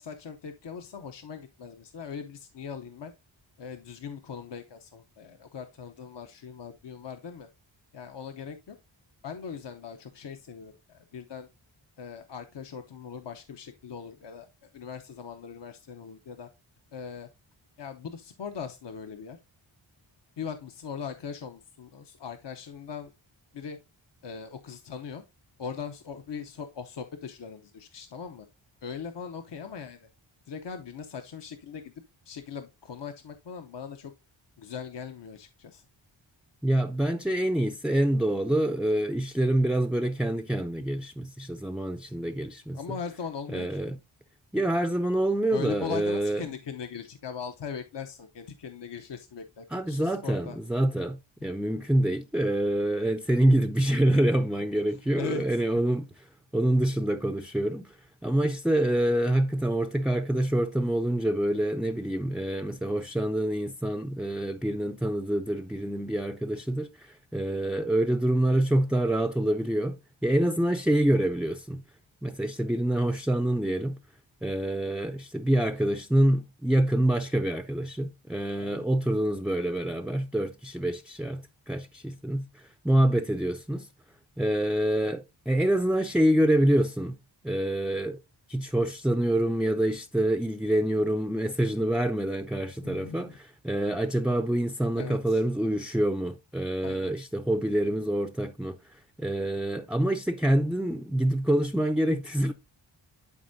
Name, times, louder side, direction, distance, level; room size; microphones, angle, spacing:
voice 1, 0.0-3.1 3.6-7.5 7.9-8.8 9.2-11.5 12.0-16.5 16.9-17.3 17.8-19.4 20.4-23.1 23.5-23.8 24.2-25.2 25.6-28.5 28.8-30.1 30.5-31.9 32.2-34.1 34.6-35.8 42.7-43.9 45.5-50.6 55.1-55.6 78.6-78.9 92.8-93.3 94.9-95.4 96.8-97.1, left 6 dB, 60° left, 0.8 m, -40 dB
voice 2, 36.6-42.8 43.5-44.0 44.5-46.4 49.7-56.2 56.5-58.0 58.2-70.0 70.2-71.8 72.2-74.0 74.4-83.9 84.4-87.1 87.4-88.2 88.5-93.3 93.6-98.8 99.2-102.5, right 1 dB, ahead, 0.4 m, -26 dB
11.0 x 4.4 x 2.7 m
wide cardioid pair, 95°, 47 cm